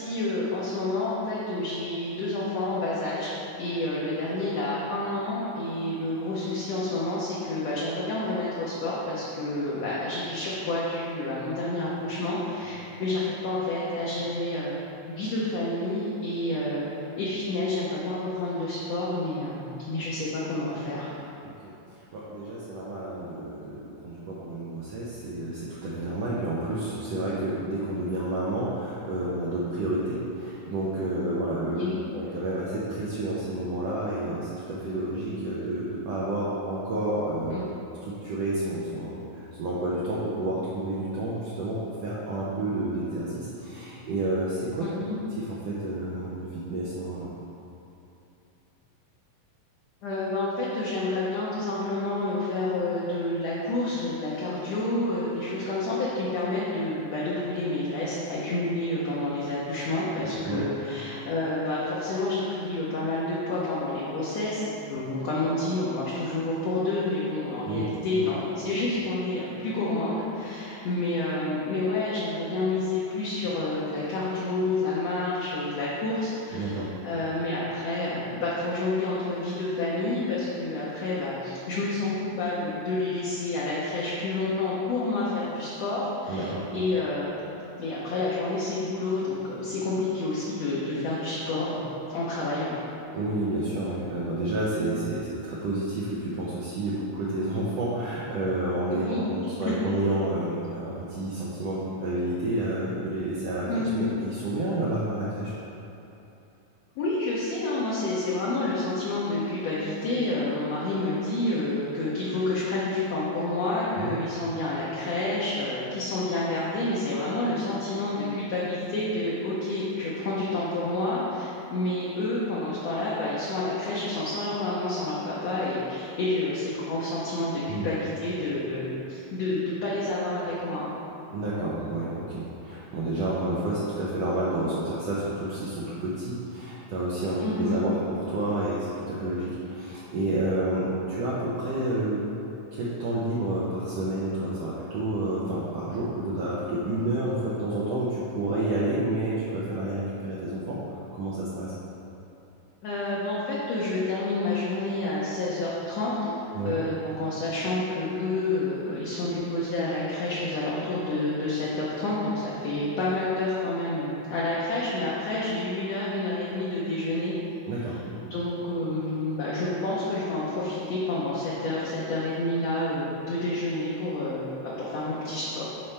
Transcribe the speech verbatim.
Si, heu, en ce moment, en fait, heu, j'ai deux enfants en bas âge et heu, le dernier, il a un an et le gros souci en ce moment, c'est que, bah, j'aimerais bien me remettre au sport parce que, bah, j'ai du surpoids dû à mon dernier accouchement, mais j'arrive pas, en fait, à gérer, heu, vie de famille et heu et fitness. J'aimerais bien reprendre le sport, mais heu, mais je sais pas comment faire. OK. Bon, déjà, c'est normal, hein, de de prendre du poids pendant une grossesse, c'est, heu, c'est tout à fait normal. Puis en plus, c'est vrai que dès qu'on devient maman, heu, on a d'autres priorités. Donc, heu, voilà, le Et le oui. temps est quand même assez précieux en ces moments-là et heu, c'est tout à fait logique, heu, de de pas avoir encore, heu, Mmh. structuré son son son emploi du temps pour pouvoir trouver du temps justement pour faire un peu de d'exercice et heu, c'est quoi ton Mmh. objectif en fait, heu, de fitness en moment? Heu, bah, en fait, j'aimerais bien tout simplement, heu, faire, heu, de la course, de la cardio, heu, des choses comme ça, en fait, qui me permettent de, bah, de brûler mes graisses accumulées, heu, pendant les accouchements parce Mmh. que, heu, bah, forcément, j'ai pris, heu, pas mal de poids pendant les grossesses. Heu, bon, comme on dit, on mange toujours pour deux, mais bon, en Oui. réalité, non, c'est juste qu'on est, heu, plus gourmande. Mais hem, mais ouais, j'aimerais bien miser plus sur, heu, de la cardio, de la marche, heu, de la course. D'accord. Heu, mais après, heu, bah, faut jongler entre vie de famille parce qu'après, bah, je me sens coupable de les laisser à la crèche plus longtemps pour moi faire du sport D'accord. et heu et après la journée, c'est le boulot donc heu, c'est compliqué aussi de de faire du sport, heu, en travaillant. Oui, bien sûr, oui. Heu, bah, déjà, c'est c'est c'est très positif que tu penses aussi pour tes enfants, heu, en les Oui. en soit en ayant, hem, un petit sentiment de culpabilité là, heu, de les laisser à la crèche, Mmh. mais ils sont bien là-bas à la crèche? Oui, je sais, hein, moi, c'est c'est vraiment le sentiment de culpabilité, heu, mon mari me dit, heu, que qu'il faut que je prenne du temps pour moi, Mmh. qu'ils sont bien à la crèche, heu, qu'ils sont bien gardés, mais c'est vraiment le sentiment de culpabilité de: «OK, je prends du temps pour moi», mais eux, pendant ce temps-là, bah, ils sont à la crèche, ils sont sans leur maman, sans leur papa et et j'ai aussi le gros sentiment de Mmh. culpabilité de de de pas les avoir avec moi. D'accord, ouais, OK. Bon, déjà, encore une fois, c'est tout à fait normal de ressentir ça, surtout s'ils sont tout petits. Tu as aussi envie de les Mmh. avoir pour toi et c'est tout à fait logique et hem, tu as à peu près, heu, quel temps libre par semaine, toi? Ça va plutôt, heu, enfin, par jour plutôt, tu as plutôt une heure, une fois de temps en temps où tu pourrais y aller, mais tu préfères aller récupérer tes enfants? Comment ça se passe? Heu, bah, en fait, heu, je termine ma journée à seize heures trente, Ouais. heu, donc en sachant qu'eux, heu, ils sont déposés à la crèche aux alentours de de sept heures trente, donc ça fait pas mal d'heures quand même, heu, à la crèche. Mais après, j'ai une heure, une heure et demie de déjeuner, D'accord. donc hem, bah, je pense que je vais en profiter pendant cette heure, cette heure et demie là, heu, de déjeuner pour, heu, bah, pour faire mon petit sport.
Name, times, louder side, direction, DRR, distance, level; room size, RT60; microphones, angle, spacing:
voice 1, 0.0-3.3 3.6-14.8 15.1-16.9 17.2-21.1 31.8-32.0 37.5-37.6 44.8-45.2 50.0-87.3 87.8-92.7 98.9-99.7 103.7-104.2 107.0-130.9 137.4-137.8 152.8-167.3 167.8-167.9 168.2-175.6, left 2 dB, 70° left, -7 dB, 1.6 m, -29 dB
voice 2, 22.1-37.5 38.2-44.9 45.4-47.3 60.4-60.6 67.7-67.9 76.5-76.9 86.3-86.6 93.1-105.5 114.0-114.2 127.7-127.9 131.3-142.2 142.7-150.8 151.2-151.7 156.5-156.8 167.7-168.0, right 1 dB, 85° right, -7 dB, 1.4 m, -30 dB
10.5 x 4.2 x 3.3 m, 2.9 s
omnidirectional pair, 3.9 m